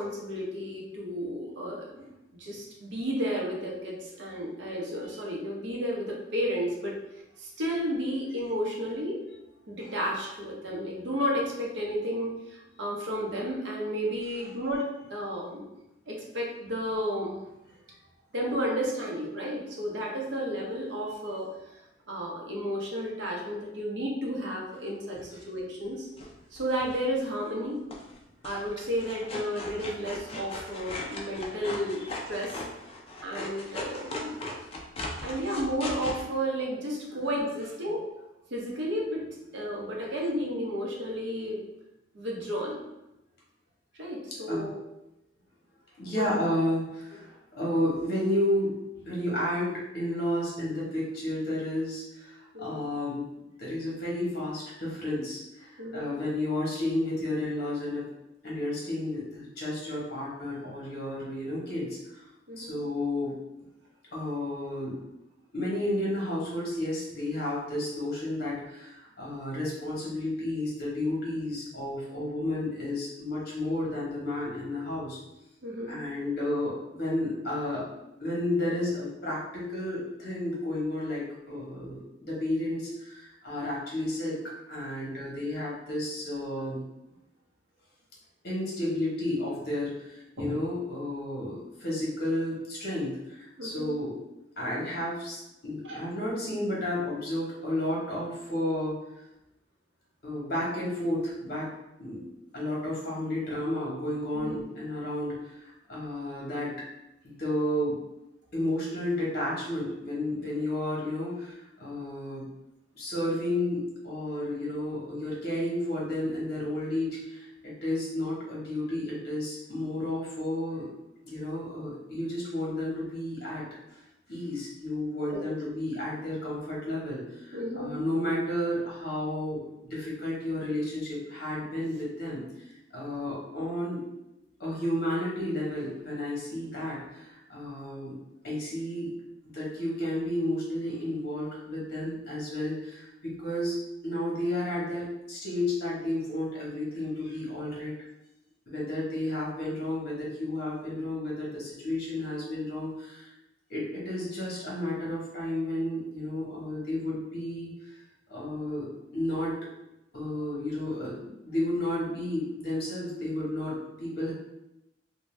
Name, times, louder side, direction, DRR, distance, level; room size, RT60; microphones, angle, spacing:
voice 1, 0.0-2.1 2.4-7.0 7.4-9.2 9.7-14.8 15.1-15.6 16.1-17.4 18.3-21.5 22.1-26.1 26.5-27.8 28.4-32.6 33.2-34.4 35.2-38.0 38.5-39.2 39.5-41.6 42.1-42.8 44.0-44.8 46.1-46.4 52.5-52.8 55.8-56.1 62.5-62.7 75.6-75.9 90.4-90.5 93.6-93.9 95.8-96.0 104.4-104.7 125.2-125.5 127.5-127.9, equal, 85° right, -2 dB, 0.7 m, -32 dB
sound 1, 26.2-27.0 27.9-28.2 28.4-36.2, left 2 dB, 35° left, 0.4 m, -39 dB
voice 2, 46.0-48.7 49.0-53.2 53.6-58.1 58.4-62.2 62.6-63.3 64.1-64.9 65.5-75.2 75.9-77.8 78.2-84.4 84.7-86.8 88.4-94.1 94.6-99.0 100.2-101.7 102.0-102.2 102.5-106.7 107.2-108.0 108.5-112.5 112.9-120.9 121.2-123.7 123.9-124.0 124.3-134.0 134.6-138.1 138.4-139.1 139.5-147.9 148.7-153.3 153.7-158.0 158.3-158.9 159.1-159.6 160.1-164.3, left 1 dB, 60° left, -5 dB, 1.1 m, -32 dB
2.6 x 2.2 x 3.2 m, 0.90 s
head